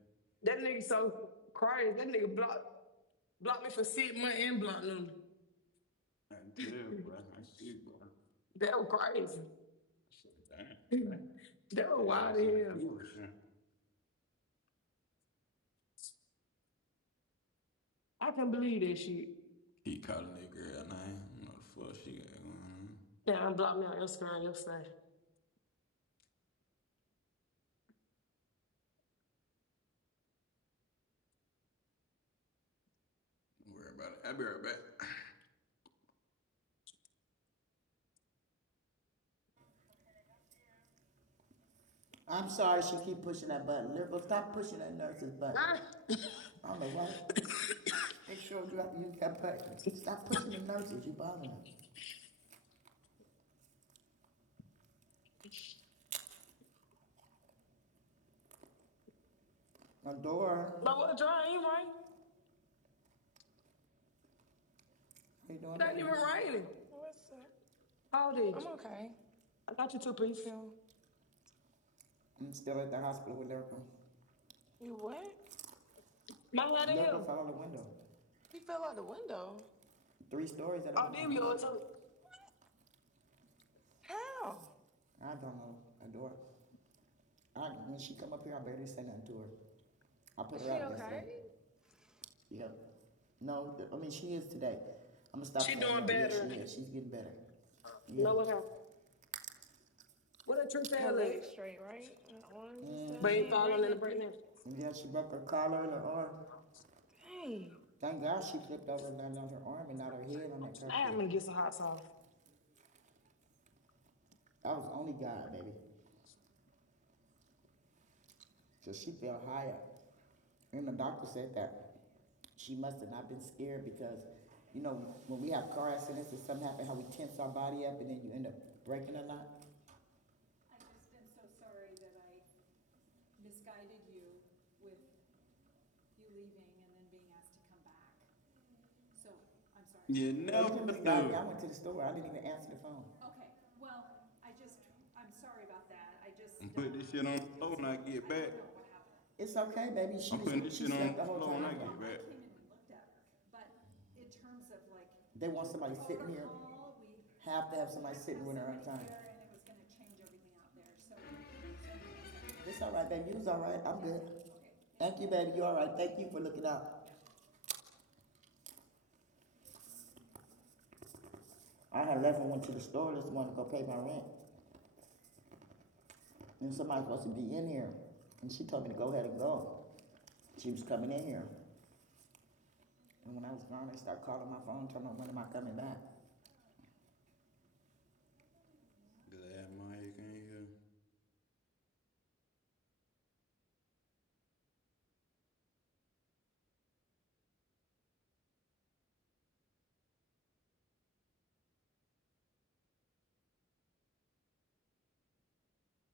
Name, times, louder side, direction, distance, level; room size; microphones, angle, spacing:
voice 1, 0.4-1.1 1.6-2.7 3.4-5.1 6.6-7.1 8.6-9.3 10.9-11.0 11.7-12.8 18.2-19.3 23.3-24.9 45.5-45.8 46.1-46.5 46.8-47.2 47.5-48.4 50.3-50.4 52.0-52.3 55.5-55.8 60.8-62.0 65.8-66.7 68.1-68.6 69.7-70.4 76.5-77.2 81.0-81.8 95.6-96.6 97.8-98.6 100.5-101.4 103.2-104.3 110.9-112.0, left 3 dB, 85° left, 1.8 m, -34 dB
voice 2, 6.3-8.0 12.2-13.3 19.8-23.0 33.6-35.3 140.1-141.3 146.6-148.6 150.3-152.2 161.2-162.9 189.3-190.7, left 1 dB, 50° left, 2.5 m, -41 dB
voice 3, 42.3-45.6 46.6-47.1 48.3-51.6 60.0-60.8 65.4-66.1 72.4-73.9 76.9-77.9 80.3-81.4 85.2-86.3 87.5-89.5 90.4-91.2 92.5-92.7 93.4-94.8 95.3-97.3 98.1-98.3 102.8-103.5 104.6-106.4 107.2-107.3 108.0-111.2 114.6-115.8 118.8-119.8 120.7-121.7 122.6-128.5 128.8-129.4 129.9-130.0 130.7-132.4 133.4-134.4 134.8-135.0 136.2-137.4 137.7-138.1 138.7-138.8 139.2-139.4 139.7-140.1 140.5-143.5 143.7-144.1 144.4-146.9 148.9-150.5 150.7-153.0 153.5-153.7 154.1-155.1 155.3-161.3 161.9-167.3 168.7-168.8 169.6-170.6 171.9-174.2 174.5-174.6 176.4-177.9 178.4-179.7 179.9-180.0 180.4-181.5 183.2-186.0, right 2 dB, 40° right, 2.6 m, -41 dB
voice 4, 66.9-67.5 68.5-69.2 70.4-70.7 74.8-75.4 78.5-79.7 82.2-82.5 84.0-84.7 90.5-91.5 91.9-92.2 101.0-104.2 107.1-107.8, equal, 5° right, 1.7 m, -47 dB
29.5 x 27.5 x 6.3 m
head